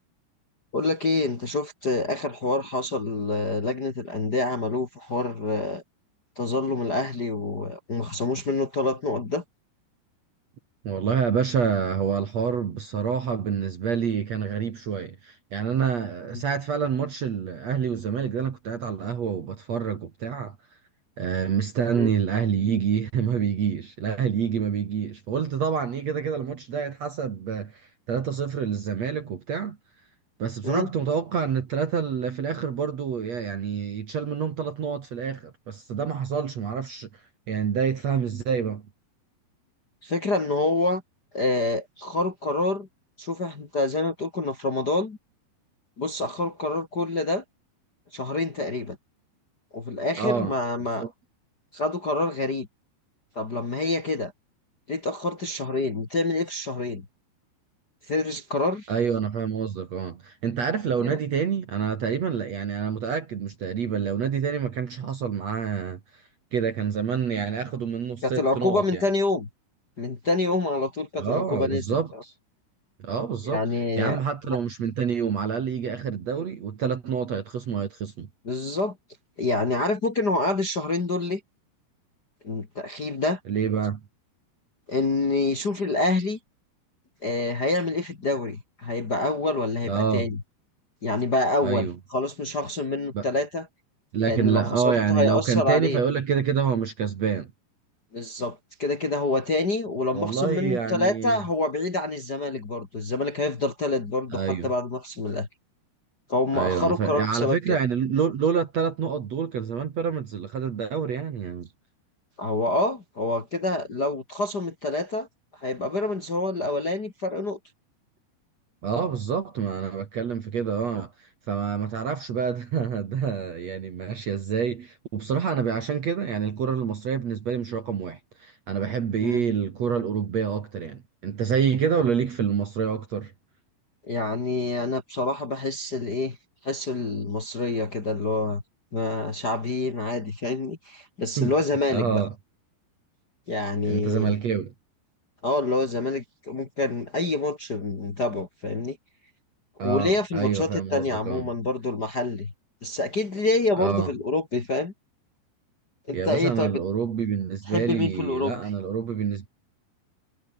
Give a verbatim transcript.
بقول لك ايه، انت شفت اخر حوار حصل؟ آه، لجنة الأندية عملوه في حوار آه، تظلم الاهلي و- وما خصموش منه الثلاث نقط ده. والله يا باشا، هو الحوار بصراحة بالنسبة لي كان غريب شوية. يعني أنا ساعة فعلا ماتش الأهلي والزمالك ده أنا كنت قاعد على القهوة وبتفرج وبتاع. آه، مم. مستني الأهلي يجي ما بيجيش، الأهلي يجي ما بيجيش، فقلت طبعا إيه كده كده الماتش ده هيتحسب آه، ثلاثة صفر للزمالك وبتاع. بس بصراحة مم. كنت متوقع إن الثلاثة اللي في الآخر برضو يعني يتشال منهم ثلاث نقط في الآخر، بس ده ما حصلش، معرفش يعني ده يتفهم إزاي بقى. الفكرة ان هو آه، اخروا القرار. شوف، انت زي ما بتقول كنا في رمضان. بص، اخروا القرار كل ده شهرين تقريبا، وفي الاخر اه ما ما بالظبط. خدوا قرار غريب. طب لما هي كده، ليه اتأخرت الشهرين؟ بتعمل ايه في الشهرين؟ تدرس القرار. ايوه انا فاهم قصدك. اه انت عارف لو يعني نادي تاني، انا تقريبا لا يعني انا متاكد مش تقريبا، لو نادي تاني ما كانش حصل معاه كده كان زمان يعني اخدوا منه كانت الست العقوبة نقط من يعني. تاني يوم. من تاني يوم على طول كانت اه العقوبة نزلت. بالظبط. اه بالظبط. يا يعني عم حتى لو مش من تاني يوم، على الاقل يجي اخر الدوري والثلاث نقط هيتخصموا هيتخصموا. بالظبط. يعني عارف ممكن هو قعد الشهرين دول ليه؟ التأخير ده ليه بقى؟ إن يشوف الأهلي آه، هيعمل إيه في الدوري، هيبقى أول ولا هيبقى اه تاني. يعني بقى أول ايوه. خلاص مش هخصم منه بقى. التلاتة، لكن لأن لو لا اه خصمت يعني لو كان هيأثر تاني عليه. فيقول لك كده كده هو مش كسبان. بالظبط، كده كده هو تاني، ولما والله أخصم منه التلاتة يعني. هو بعيد عن الزمالك برضه. الزمالك هيفضل تالت برضه حتى ايوه بعد ما أخصم من الأهلي. فهم ايوه انا أخروا فاهم، القرار يعني على بسبب فكره كده. يعني لو- لولا الثلاث نقط دول كان زمان بيراميدز اللي خد الدوري يعني, يعني. هو اه هو كده لو اتخصم التلاتة هيبقى بيراميدز هو الأولاني بفرق نقطة. اه بالظبط، ما انا بتكلم في كده اه. فما ما تعرفش بقى ده ده يعني ماشيه ازاي. وبصراحه انا ب- عشان كده يعني الكره المصريه بالنسبه لي مش رقم واحد. انا بحب مم. ايه الكره الاوروبيه اكتر. يعني انت زي كده ولا ليك في المصريه اكتر؟ يعني أنا بصراحة بحس الإيه بحس المصرية كده اللي هو ما شعبيين عادي، فاهمني؟ بس اللي هو زمالك بقى. اه انت يعني زملكاوي. اه اللي هو الزمالك ممكن أي ماتش متابعه، فاهمني؟ وليا اه في ايوه الماتشات فاهم التانية قصدك اه. عموما برضو المحلي. بس أكيد ليا برضو في اه الأوروبي، فاهم؟ أنت يا إيه باشا انا طيب؟ الاوروبي بالنسبه بتحب مين في لي، الأوروبي؟ لا انا الاوروبي بالنسبه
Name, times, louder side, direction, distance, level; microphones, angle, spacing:
voice 1, 0.7-5.8 6.4-9.4 21.9-22.1 30.6-30.9 40.0-41.0 41.3-42.9 43.2-45.2 46.0-47.4 48.1-49.0 49.7-51.0 51.7-52.7 53.4-54.3 54.9-57.0 58.1-58.9 61.0-61.2 68.2-69.5 70.0-71.8 73.5-74.2 78.5-79.0 79.4-81.4 82.4-83.4 84.9-86.4 87.2-90.4 91.0-93.7 94.3-96.0 98.1-105.5 106.3-107.8 112.4-115.3 115.6-117.6 129.2-129.4 134.1-136.4 136.6-138.6 138.9-142.2 143.5-144.3 145.4-149.0 149.8-152.5 152.8-154.9 156.1-156.7 157.7-158.6, left 2 dB, 30° left, 1.9 m, -27 dB
voice 2, 10.8-20.6 21.2-29.8 30.4-37.2 37.5-38.8 50.2-50.5 51.0-51.1 58.9-69.1 71.2-72.3 73.0-78.3 83.5-84.0 89.9-90.3 91.6-92.0 93.1-93.3 94.1-97.5 100.1-101.4 104.3-104.7 106.5-111.7 118.8-133.3 141.4-141.5 141.9-142.3 143.9-144.7 149.8-151.5 153.8-154.1 156.1-159.5, right 7 dB, 50° right, 2.4 m, -27 dB
omnidirectional pair, 5.1 m